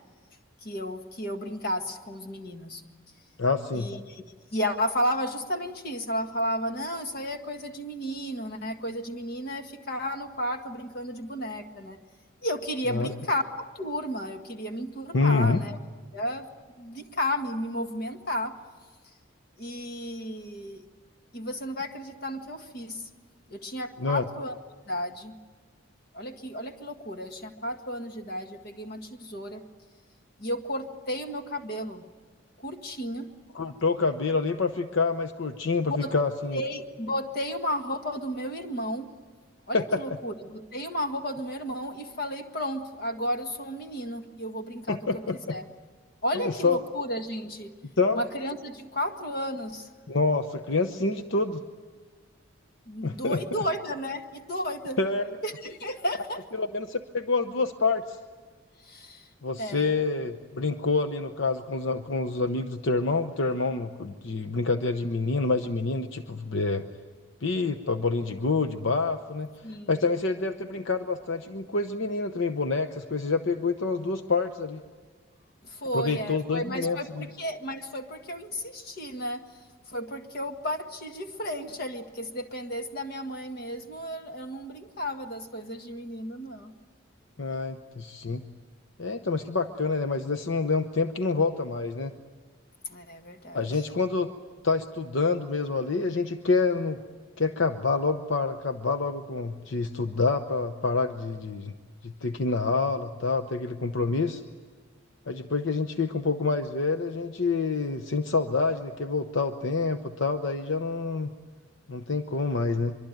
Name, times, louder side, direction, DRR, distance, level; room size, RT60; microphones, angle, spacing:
voice 1, 0.6-2.8 3.7-4.2 4.5-12.0 12.4-15.8 16.1-16.5 16.8-18.6 19.6-20.9 21.3-23.0 23.5-24.6 24.9-25.4 26.1-29.6 30.4-32.0 32.6-33.3 35.9-36.1 36.5-39.2 39.7-45.2 45.5-45.6 46.2-47.7 48.1-49.9 52.9-55.0 55.4-56.4 58.8-59.3 59.6-59.9 69.6-70.0 75.6-79.5 79.9-86.7 92.9-93.6, equal, 50° left, 5 dB, 1.8 m, -33 dB
voice 2, 3.4-3.9 12.9-13.1 15.1-15.6 24.0-24.2 33.5-36.6 39.7-40.0 44.9-45.6 46.4-46.8 48.0-48.2 50.1-51.6 53.0-53.6 55.0-55.4 56.5-58.2 59.4-66.8 67.4-69.5 69.9-74.8 75.9-77.2 87.4-88.4 89.0-92.1 93.5-94.3 94.6-97.0 97.4-101.7 102.0-104.4 105.3-111.3 111.9-112.9, left 3 dB, 70° left, 6 dB, 0.8 m, -27 dB
24.5 x 24.0 x 9.2 m, 1.5 s
head